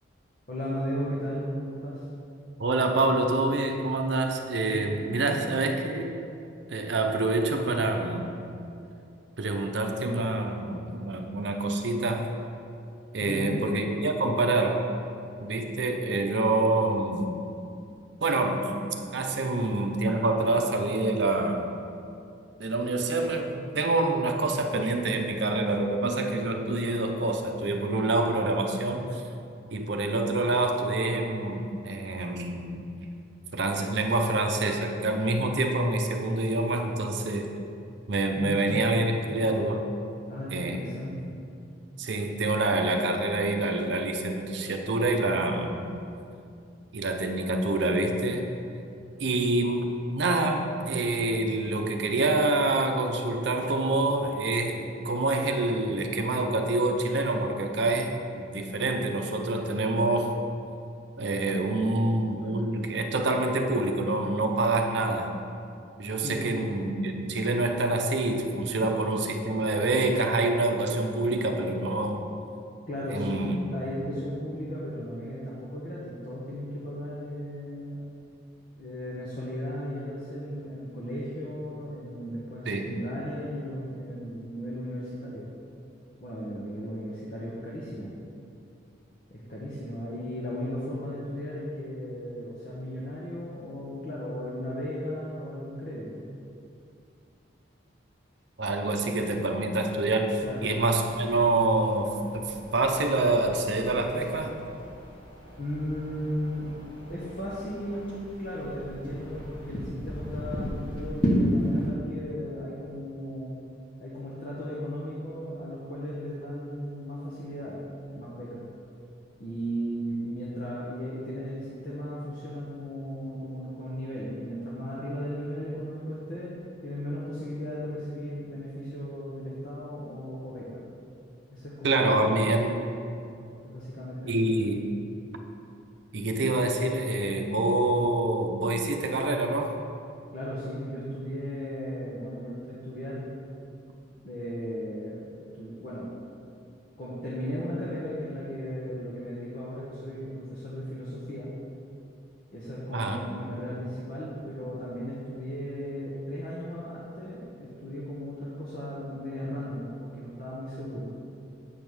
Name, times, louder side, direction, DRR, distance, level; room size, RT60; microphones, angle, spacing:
voice 1, 0.5-2.0 4.7-5.6 13.2-13.6 38.3-38.9 40.3-41.3 66.2-66.4 72.9-73.4 73.7-78.0 78.8-85.5 86.2-88.1 89.3-96.2 100.4-100.7 105.6-106.7 107.1-113.6 114.0-117.8 118.1-118.6 119.4-126.5 126.8-130.8 131.5-132.0 132.4-132.5 133.6-134.7 140.3-143.2 144.2-145.2 145.5-146.1 147.0-151.5 152.5-161.2, equal, 45° left, -6 dB, 1.0 m, -36 dB
voice 2, 2.6-6.1 6.7-8.3 9.4-12.3 13.1-14.8 15.4-17.4 18.2-21.7 22.6-29.2 29.7-32.8 33.5-37.5 38.1-39.9 40.5-40.9 42.0-45.9 46.9-48.6 49.2-60.3 61.2-65.3 66.0-72.3 73.1-73.6 82.7-82.8 98.6-102.5 102.7-104.6 131.8-133.0 134.3-134.9 136.1-139.7 152.9-153.3, right 2 dB, 65° right, 4 dB, 0.6 m, -26 dB
sound 1, 100.4-111.9, equal, 25° left, 1.3 m, -34 dB
7.9 x 3.5 x 6.2 m, 2.6 s
head